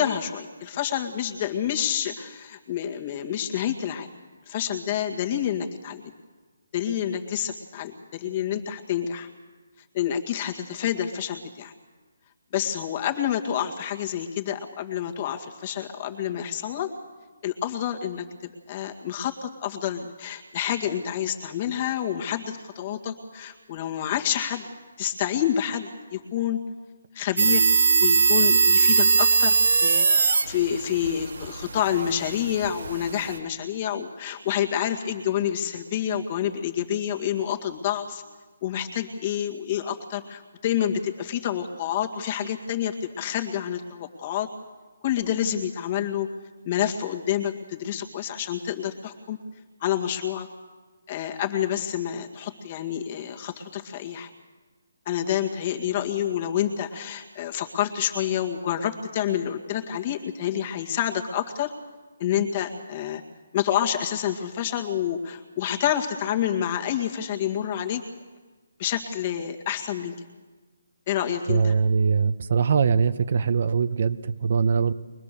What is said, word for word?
شوية. الفشل مش د مش م م مش نهاية العالم، الفشل ده دليل إنك اتعلمت، دليل إنك لسه بتتعلم، دليل إن أنت هتنجح، لإن أكيد هتتفادى الفشل بتاعك. بس هو قبل ما تُقع في حاجة زي كده أو قبل ما تُقع في الفشل أو قبل ما يحصل لك، الأفضل إنك تبقى مخطط أفضل لحاجة أنت عايز تعملها ومحدد خطواتك، ولو ما معاكش حد تستعين بحد يكون خبير ويكون يفيدك أكتر في في في قطاع المشاريع ونجاح المشاريع، و وهيبقى عارف إيه الجوانب السلبية والجوانب الإيجابية وإيه نقاط الضعف ومحتاج إيه وإيه أكتر، ودايمًا بتبقى في توقعات وفي حاجات تانية بتبقى خارجة عن التوقعات. كل ده لازم يتعمل له ملف قدامك وتدرسه كويس عشان تقدر تحكم على مشروعك آآ قبل بس ما تحط يعني آآ خطوتك في أي حاجة. أنا ده متهيأ لي رأيي، ولو أنت آآ فكرت شوية وجربت تعمل اللي قُلت لك عليه متهيأ لي هيساعدك أكتر إن أنت آآ ما تُقعش أساسًا في الفشل، و وهتعرف تتعامل مع أي فشل يمُر عليك بشكل أحسن من كده. إيه رأيك أنت؟ يعني بصراحة يعني هي فكرة حلوة أوي بجد، موضوع إن أنا برضه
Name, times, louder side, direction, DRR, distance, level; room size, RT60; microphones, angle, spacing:
voice 1, 0.0-4.1 4.5-6.1 6.7-9.3 9.9-11.7 12.5-16.9 17.4-18.2 18.7-24.7 25.0-26.6 27.1-38.2 38.6-44.5 45.0-46.3 46.6-49.4 49.8-50.5 51.1-54.3 55.1-61.7 62.2-63.2 63.5-68.0 68.8-70.2 71.1-71.7, left 10 dB, 30° left, 4 dB, 2.0 m, -28 dB
sound 1, 27.4-33.4, right 5 dB, 75° right, 2.2 m, -21 dB
voice 2, 71.5-74.9, right 5 dB, 50° right, 12 dB, 1.0 m, -22 dB
23.0 x 21.0 x 6.8 m, 1.3 s
hypercardioid pair, 165°, 0 cm